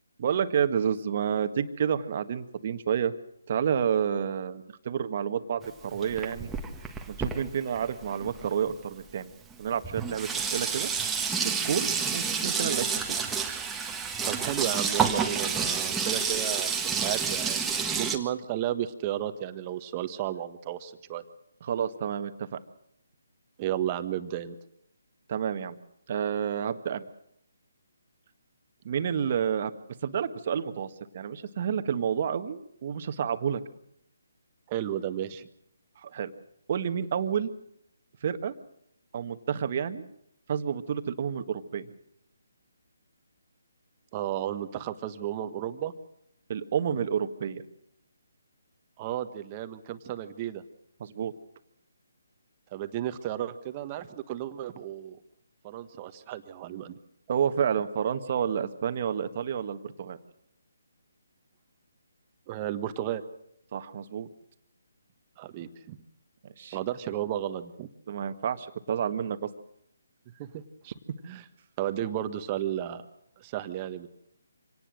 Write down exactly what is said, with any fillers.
بقول لك ايه يا دزوز، ما تيجي كده واحنا قاعدين فاضيين شوية؟ تعالى نختبر معلومات بعض الكروية يعني، ونشوف مين فينا عارف معلومات كروية أكتر من التاني، ونلعب شوية لعبة أسئلة كده بسكور ونشوف مين فينا اللي هيكسب. طب حلو يا عم، يلا بينا. أنا كده كده قاعد يعني. ممكن ما نخليها باختيارات يعني لو السؤال صعب او متوسط شويه. خلاص تمام اتفقنا. يلا يا عم ابدأ انت. تمام يا عم. أه هبدأ أنا. مين ال هب- بس هبدأ لك بسؤال متوسط، يعني مش هسهل لك الموضوع قوي ومش هصعبه لك. حلو ده ماشي. حلو. قول لي مين أول فرقة أو منتخب يعني فاز ببطولة الأمم الأوروبية؟ اه اول منتخب فاز بأمم اوروبا. الأمم الأوروبية. اه دي اللي هي من كام سنة جديدة. مظبوط. طب اديني اختيارات كده، انا عارف ان كلهم يبقوا فرنسا واسبانيا والمانيا. هو فعلا فرنسا ولا اسبانيا ولا ايطاليا ولا البرتغال؟ آه البرتغال. صح مظبوط. حبيبي. ما ماشي. اقدرش اجاوبها غلط دي. ده ما ينفعش، كنت ازعل منك اصلا. طب اديك برضو سؤال آه، سهل يعني.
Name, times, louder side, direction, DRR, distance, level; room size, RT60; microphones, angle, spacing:
voice 1, 0.2-3.1 3.5-6.5 7.1-9.3 9.6-10.9 11.4-11.9 12.1-12.9 13.2-13.4 21.6-22.6 25.3-25.8 26.1-27.0 28.8-29.7 30.0-33.6 36.0-36.3 36.7-37.5 38.2-38.5 39.1-40.0 40.5-41.9 46.5-47.6 51.0-51.3 57.3-60.2 63.7-64.3 66.6-66.8 68.1-69.5, right 8 dB, 45° right, 9 dB, 1.6 m, -29 dB
Sink (filling or washing), 5.6-8.8 9.5-9.6 9.8-18.2, right 6 dB, 5° right, 1.7 m, -29 dB
voice 2, 14.3-21.2 23.6-24.6 34.7-35.4 44.1-45.9 49.0-50.6 52.7-55.2 55.6-57.0 62.5-63.2 65.4-66.0 66.7-67.9 70.4-70.9 71.2-71.4 71.8-73.0 73.4-74.1, right 11 dB, 25° right, 10 dB, 1.4 m, -33 dB
25.5 x 18.5 x 6.4 m, 0.73 s
figure-of-eight pair, 150°, 0 cm